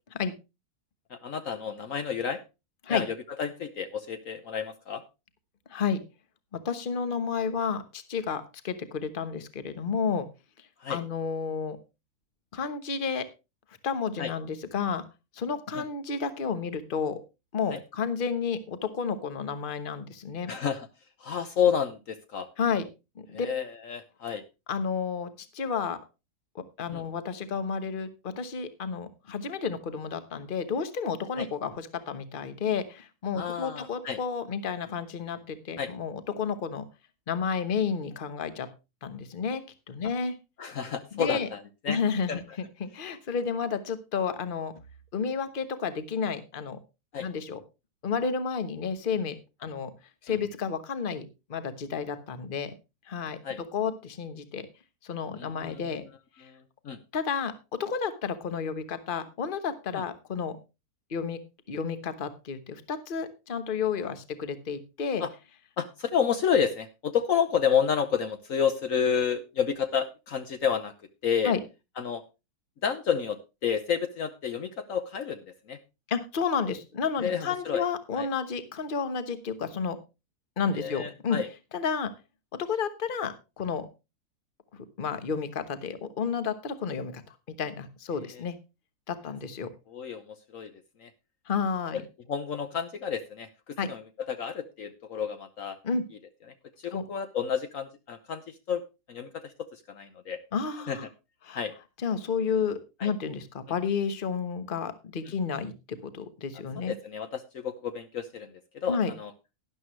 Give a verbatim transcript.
はい。ああなたの名前の由来や呼はい。び方について教えてもらえますか？はい。私の名前は父がつけてくれたんですけれども、あはい。の、漢字で二文字はい。なんですが、そのはい。漢字だけを見ると、はい。もう完全に男の子の名前なんですね。はあ、そうなんですか。はい。ん、へで、え、はい。あの、父は、わあの、うん。私が生まれる私、あの、初めての子供だったんで、どうしても男はい。の子が欲しかったみたいで、もう男男ああ、はい。男みたいな感じになってて、はい。もう男の子の名前メインに考えちゃったんですね、きっとあ、ね。そうだったんで、ですね。それでまだちょっと、あの、産み分けとかできない、あの、はい。なんでしょう、生まれる前にね、せいめあの、性うん。別が分かんないまだ時代だったんで、はい、はい。男って信じて、その名うー前で、ん、うん。ただ、男だったらこの呼び方、女だったうん。らこの読み読み方って言ってふたつちゃんと用意はしてくれていてあ、あ、それ面白いですね。男の子でも女の子でも通用する呼び方、漢字ではなくて、はい。あの、男女によって、性別によって読み方を変えるんですね。あ、そうなんです。なので、ええ、面白い。漢字は同はい。じ漢字は同じっていうか、その、なんですよ。へえ、うん。はい。ただ、男だったら、この、ふまあ、読み方で、お女だったらこの読み方みたいな、そうですへえ。ね、だったんですすよ。ごい面白いですね。で、はい。日本語の漢字がですね、複数のはい。読み方があるっていうところがまたうん。いいですよね。これ中国語そう。だと同じ漢字あの、漢字ひと読み方ひとつしかないので。ああ。はい。じゃあ、そういう、はい。なんて言うんですか、うん。バリエーションがでうん。きないってことですあ、よね。そうですね。私中国語を勉強してるんですけど、はい。あの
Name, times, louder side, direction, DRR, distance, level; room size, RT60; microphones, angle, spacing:
voice 1, 1.1-2.4 2.9-5.0 10.8-11.0 14.2-14.3 15.7-15.8 17.7-17.8 20.5-20.9 21.2-22.5 23.3-24.4 26.9-27.0 31.4-31.5 33.3-34.2 35.8-35.9 40.6-42.0 42.3-42.4 47.1-47.3 50.3-50.4 53.4-53.6 55.3-56.1 56.4-57.0 59.9-60.0 65.2-65.3 65.8-70.9 71.2-71.5 72.0-72.2 72.8-75.4 75.7-75.8 77.2-77.8 78.1-78.3 80.7-81.5 88.3-88.4 89.9-90.7 91.0-91.1 91.9-92.0 92.3-94.0 94.3-95.8 96.8-98.8 99.1-100.4 100.9-101.1 101.5-101.7 103.0-103.1 106.9-109.3, left 7 dB, 60° left, 9 dB, 1.2 m, -30 dB
voice 2, 6.5-10.2 10.9-11.8 12.5-13.2 13.8-15.0 15.3-17.2 17.5-20.5 22.6-22.9 23.3-23.5 24.7-26.0 26.5-36.8 37.3-38.7 39.0-39.6 39.9-40.3 41.1-41.5 41.9-44.7 45.1-46.8 47.2-47.6 48.0-49.4 49.6-49.9 50.2-52.7 53.1-53.4 53.7-54.7 55.0-56.0 56.4-56.5 57.1-60.6 61.1-61.4 61.7-65.2 71.4-71.6 76.1-80.0 80.6-81.4 81.7-82.1 82.5-83.9 84.7-87.2 87.6-88.5 89.1-89.7 91.5-92.0 93.8-93.9 95.8-96.0 96.9-97.0 100.5-101.1 101.4-101.6 102.0-106.9 108.9-109.1, left 6 dB, 35° left, 11 dB, 1.1 m, -31 dB
12.5 x 11.0 x 3.1 m, 0.27 s
omnidirectional pair, 1.7 m